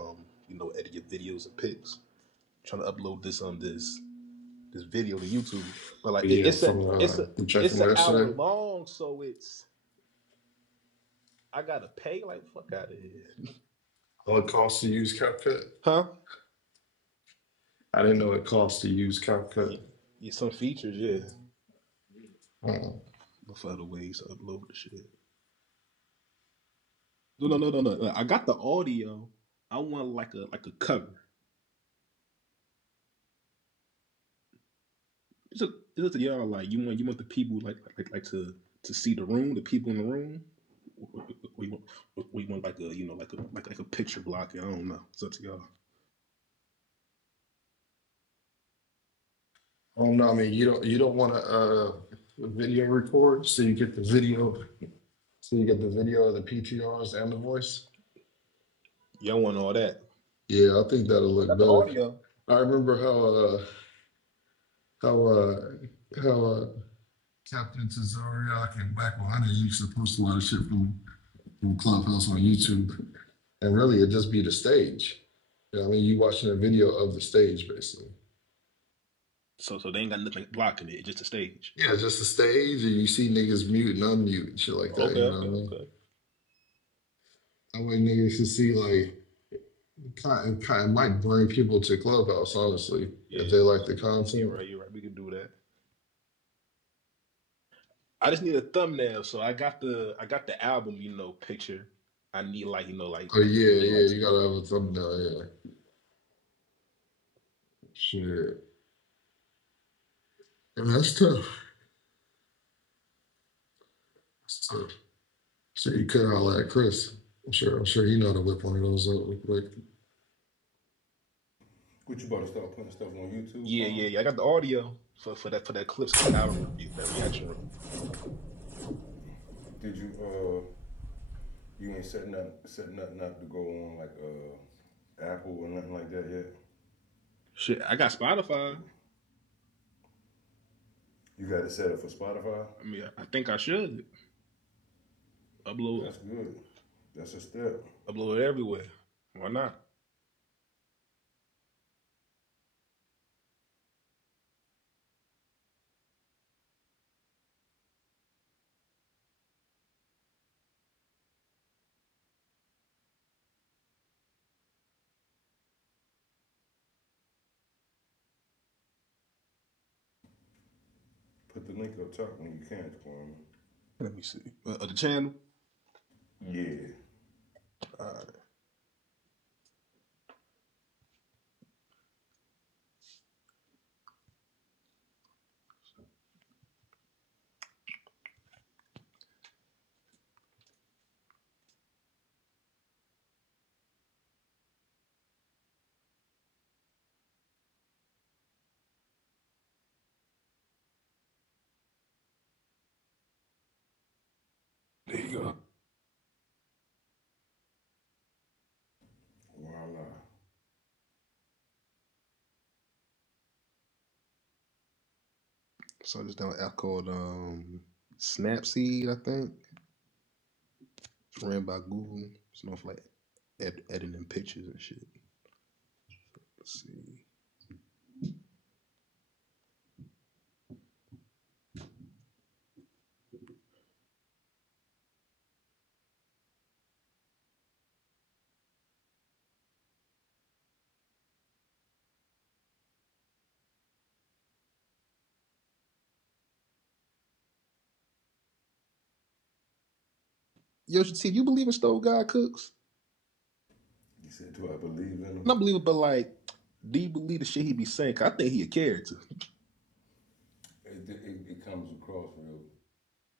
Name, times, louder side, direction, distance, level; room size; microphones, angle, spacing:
voice 1, 0.0-2.0 2.6-6.7 7.0-7.3 7.6-9.6 11.5-13.6 15.8-16.1 19.6-19.8 20.2-21.5 23.5-25.0 27.4-29.3 29.7-31.0 35.5-35.7 36.0-38.5 38.8-40.4 41.0-45.7 59.2-59.9 61.5-62.1 79.6-81.7 84.9-85.9 93.3-93.6 94.3-95.5 98.2-101.8 102.3-103.3 103.7-104.0 123.7-127.7 137.6-138.9 142.8-144.0 145.7-146.1 148.1-149.0 149.3-149.7 174.0-175.3 178.0-178.3 187.9-188.0 205.1-205.5 216.0-217.8 218.2-219.5 221.3-222.3 222.6-223.0 223.6-224.9 226.7-227.2 228.2-228.3 231.7-231.9 250.9-252.7 255.4-256.3 256.8-259.5, right 4 dB, 35° right, 0.3 m, -31 dB
voice 2, 5.5-5.9 6.2-8.3 14.3-15.6 17.9-19.8 22.2-22.3 22.6-23.0 50.0-52.0 52.4-54.7 55.5-57.8 60.5-61.8 62.5-63.8 65.0-66.7 67.5-70.9 71.6-73.2 73.6-75.2 75.7-78.1 81.8-85.7 87.7-89.1 90.0-93.1 93.3-94.6 103.3-105.4 108.0-108.5 110.8-111.6 114.5-114.9 115.8-117.1 117.5-119.6, left 3 dB, 80° left, 0.9 m, -25 dB
voice 3, 122.1-124.1 129.2-129.4 129.8-130.7 131.8-134.6 135.2-136.5 141.4-142.7 145.9-146.5 147.1-147.9 171.5-173.4 176.4-177.0 209.5-210.2 254.2-255.4 260.8-262.8, left 2 dB, 40° left, 2.5 m, -39 dB
sound 1, 126.1-132.1, right 1 dB, 10° right, 1.0 m, -34 dB
11.5 x 4.6 x 5.7 m
head